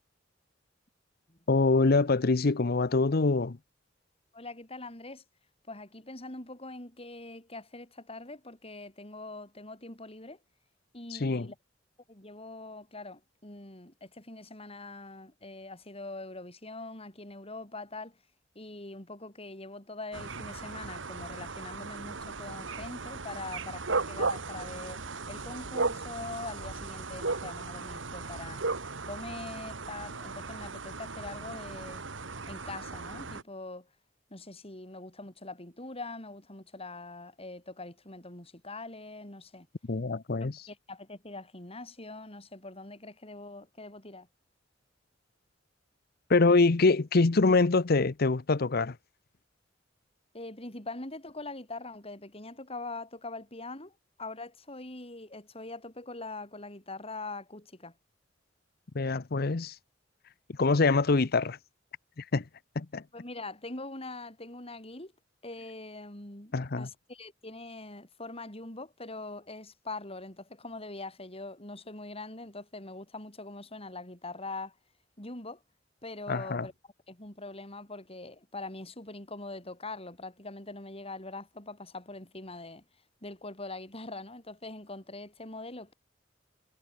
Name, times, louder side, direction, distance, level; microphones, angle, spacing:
voice 1, 1.5-3.6 11.1-11.5 39.9-40.6 46.3-49.0 58.9-59.7 60.6-61.6 62.2-62.4 62.8-63.0 66.5-66.9 76.3-76.7, left 3 dB, 55° left, 0.8 m, -25 dB
voice 2, 4.3-5.2 5.7-10.4 10.9-11.5 12.1-18.2 18.5-28.6 29.1-32.0 32.5-33.9 34.3-39.7 40.7-44.3 50.3-53.9 54.2-57.9 63.1-65.1 65.4-74.8 75.2-75.6 76.0-76.7 77.1-82.8 83.2-85.9, left 2 dB, 30° left, 7.8 m, -43 dB
sound 1, 20.1-33.4, right 3 dB, 90° right, 2.0 m, -36 dB
head